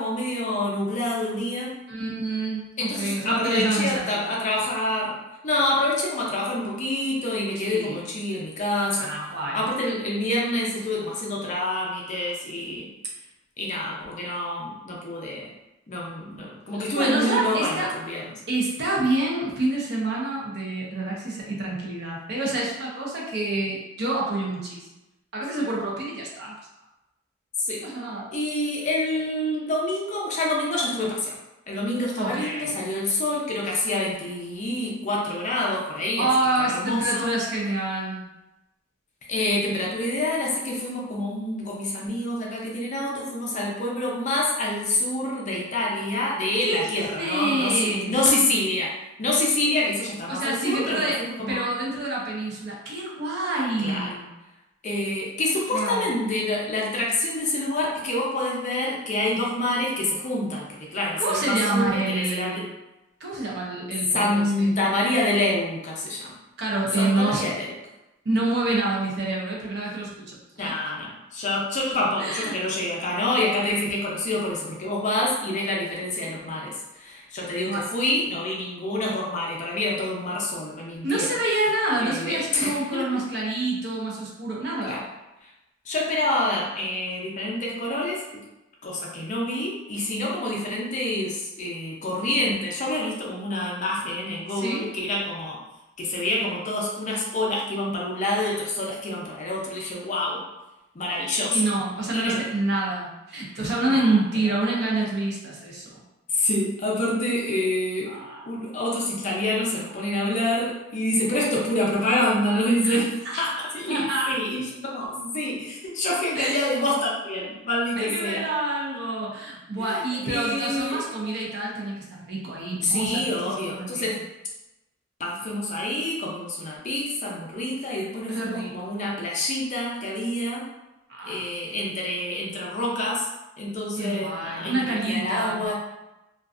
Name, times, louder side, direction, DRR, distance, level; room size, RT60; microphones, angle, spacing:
voice 1, 0.0-1.7 2.8-5.2 5.4-9.1 9.5-12.9 13.6-15.5 15.9-18.2 27.6-27.8 28.3-31.4 31.7-36.3 36.6-37.3 39.3-48.9 49.2-51.7 53.8-54.1 54.8-62.6 64.1-66.3 67.0-67.7 70.6-76.7 77.0-81.3 82.0-83.2 84.8-85.0 85.9-88.2 88.8-95.6 96.0-100.4 100.9-101.6 102.1-102.4 103.8-104.5 106.3-108.2 108.4-114.6 114.9-118.4 119.9-121.0 122.8-124.2 125.2-130.7 131.3-133.3 133.6-135.7, left 1 dB, 35° left, -3 dB, 0.5 m, -27 dB
voice 2, 1.9-4.2 7.6-8.0 9.0-9.6 13.8-14.1 16.7-17.9 18.5-24.9 25.3-26.5 27.8-28.3 32.2-32.8 36.2-38.2 46.6-48.1 50.3-54.3 55.7-56.1 61.2-62.6 63.2-64.7 66.6-67.5 68.2-70.7 72.2-72.6 77.7-77.9 81.0-85.0 94.5-94.9 101.5-106.0 108.0-108.5 112.8-113.0 113.2-113.4 113.9-114.4 116.3-116.7 118.0-124.1 128.3-129.0 131.1-131.5 134.0-135.6, right 2 dB, 55° right, -3 dB, 0.6 m, -27 dB
2.5 x 2.2 x 2.4 m, 0.96 s
head